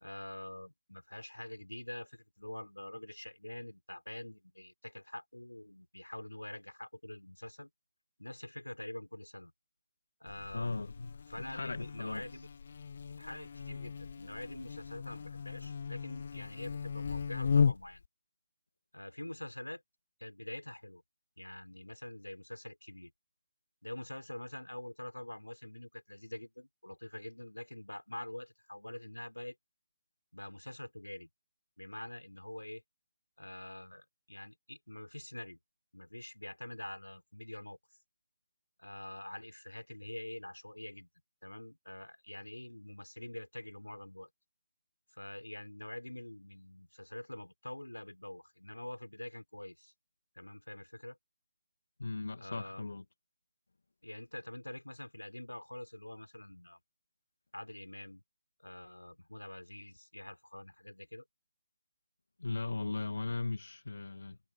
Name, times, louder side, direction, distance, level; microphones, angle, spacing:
voice 1, 0.0-7.7 8.2-9.5 10.2-10.9 11.3-12.5 13.1-18.0 18.9-19.8 20.2-21.0 21.4-23.1 23.8-29.6 30.3-31.3 31.8-32.8 33.4-35.6 35.9-37.8 38.8-41.1 41.4-44.3 45.1-49.9 50.4-51.2 52.4-53.0 54.0-56.8 57.5-58.2 58.6-61.2, left 1 dB, 80° left, 4.2 m, -46 dB
Buzz, 10.3-18.0, left 6 dB, 45° left, 0.3 m, -36 dB
voice 2, 10.5-11.2 11.5-12.2 52.0-53.0 62.4-64.4, left 3 dB, 60° left, 2.3 m, -37 dB
figure-of-eight pair, 145°, 0 cm